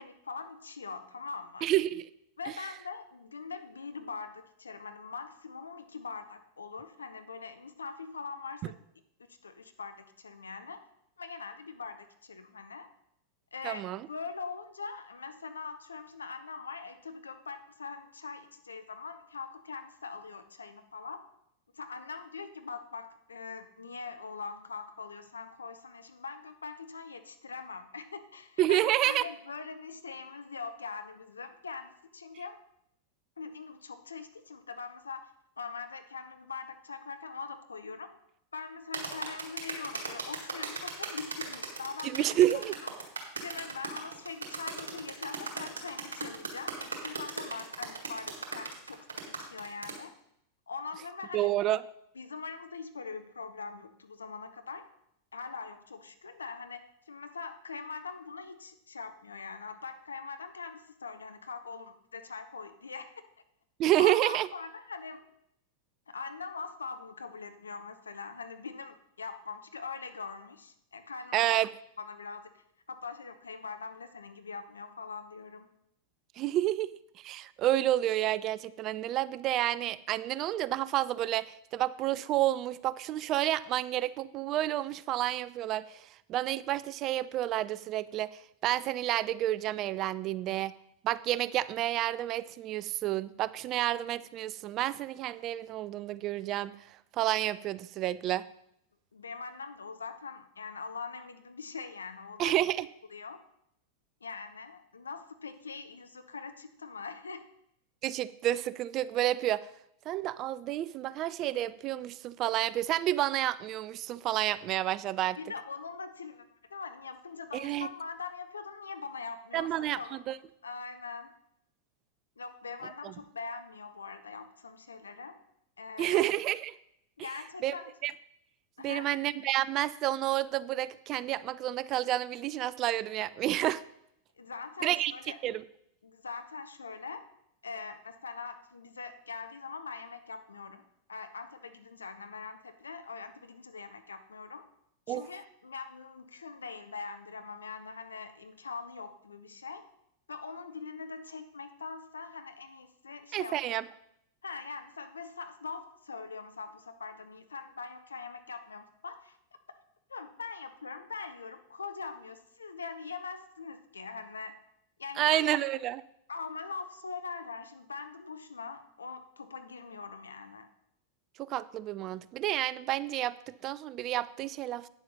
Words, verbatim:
falan içiyor, tamam mı? Ve ben de günde bir bardak içerim. Hani maksimumum iki bardak olur. Hani böyle misafir falan varsa üç üç bardak içerim yani. Ama genelde bir bardak içerim hani. Ee, Tamam. Böyle olunca mesela atıyorum şimdi annem var. E, tabii Gökberk mesela çay içeceği zaman kalkıp kendisi alıyor çayını falan. Mesela annem diyor ki bak bak e, niye oğlan kalkıp alıyor, sen koysana. Şimdi ben Gökberk'e çay yetiştiremem. böyle, böyle bir şeyimiz yok yani bizim. Kendisi çünkü dediğim gibi çok çay içtiği için bir de ben mesela normalde kendime bir bardak çay koyarken ona da koyuyorum. Ben mesela çaylarımı veriyorum. O sırada çok bir bir şey. Ben ona sürekli çay için yeter. Ben çayını içireceğim. Yani. Ondan sonra doğru. Bizim aramızda hiç böyle bir problem yoktu bu zamana kadar. Hala yok çok şükür de. Hani şimdi mesela kayınvalidem buna hiç şey yapmıyor yani. Hatta kayınvalidem kendisi söylüyor hani kalk oğlum bize çay koy diye. Sonra hani annem asla bunu kabul etmiyor mesela. Hani benim yapmam. Çünkü öyle görmüş. E, evet. Bana birazcık. Hatta şey diyorum kayınvalidem bile senin gibi yapmıyor falan diyorum. Öyle oluyor ya gerçekten anneler. Bir de yani annen olunca daha fazla böyle işte bak burası şu olmuş, bak şunu şöyle yapman gerek, bak bu böyle olmuş falan yapıyorlar. Bana ilk başta şey yapıyorlardı sürekli. Ben seni ileride göreceğim evlendiğinde. Bak yemek yapmaya yardım etmiyorsun. Bak şuna yardım etmiyorsun. Ben seni kendi evin olduğunda göreceğim falan yapıyordu sürekli. Benim annem de o zaten yani Allah'ın emri gibi bir şey yani. O oluyor. Yani nasıl peki yüzü kara çıktı mı? Çıktı, sıkıntı yok, böyle yapıyor. Sen de az değilsin bak her şeyde yapıyormuşsun falan yapıyor. Sen bir bana yapmıyormuşsun falan yapmaya başladı Bir artık. de onun da tribi değil mi? Hani yapınca da Evet. sen madem yapıyordun niye bana Sen bana yapmıyorsun? yapmadın. Aynen. Yok benim annem çok beğenmiyor bu arada yaptığım şeyleri. Ee, Benim, gerçekten benim, benim annem beğenmezse onu orada bırakıp kendi yapmak zorunda kalacağını bildiği için asla yorum yapmıyor. zaten Direkt ilk şöyle çekerim. zaten şöyle e, mesela şimdi bize geldiği zaman ben yemek yapmıyorum. E, Antep'e gidince annem ben Antep'le o Antep'e gidince de yemek yapmıyorum. Of. Çünkü yani mümkün değil beğendiremem yani hani imkanı yok gibi bir şey. Ve onun dilini de çekmektense hani en iyisi E şey sen yap. oluyor. Ha yani mesela ve sa- laf söylüyor mesela bu sefer de değil. Sen ben yokken yemek yapmıyor musun falan. Ya ben, ben yapıyorum, ben yiyorum, kocam yiyor. Siz de yani yemezsiniz ki hani. Yani Aynen öyle. ama laf söylerler. Şimdi ben de boşuna o topa girmiyorum yani. Çok haklı bir mantık. Bir de yani bence yaptıktan sonra biri yaptığı şey laf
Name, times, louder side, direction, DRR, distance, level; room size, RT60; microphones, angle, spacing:
voice 1, 0.0-1.7 2.4-8.7 9.3-10.8 11.2-12.9 13.5-21.2 21.7-32.6 33.4-35.3 35.6-38.1 38.5-42.3 43.4-50.1 50.7-51.5 52.2-54.8 55.3-56.8 57.1-63.1 64.0-65.3 66.1-71.5 72.0-75.7 99.1-102.5 103.1-103.4 104.2-107.5 115.4-121.3 122.4-125.4 125.8-126.2 127.2-127.8 128.8-129.1 134.4-135.4 136.0-137.2 137.6-140.8 141.1-144.6 145.1-149.8 150.3-153.8 154.4-159.4 159.7-159.8 160.1-164.5 165.0-165.6 166.3-170.7, left 5 dB, 75° left, 9 dB, 0.6 m, -42 dB
voice 2, 1.6-2.0 13.6-14.1 28.6-29.2 42.0-42.7 51.3-51.8 63.8-64.5 71.3-71.7 76.4-76.9 77.2-90.7 91.0-96.7 97.2-98.4 102.4-102.9 108.0-109.7 110.1-115.4 117.5-117.9 119.5-120.0 120.3-120.4 123.0-123.1 126.0-126.7 127.2-127.3 127.6-127.7 128.0-128.1 128.8-133.8 134.8-135.1 135.4-135.6 145.1-145.3 153.3-153.8 165.2-166.0 171.4-174.9, right 14 dB, 35° right, 17 dB, 0.3 m, -30 dB
sound 1, 38.9-50.0, right 4 dB, 70° right, 1.8 m, -38 dB
9.3 x 7.1 x 5.3 m, 0.75 s
figure-of-eight pair, 90°, 0 cm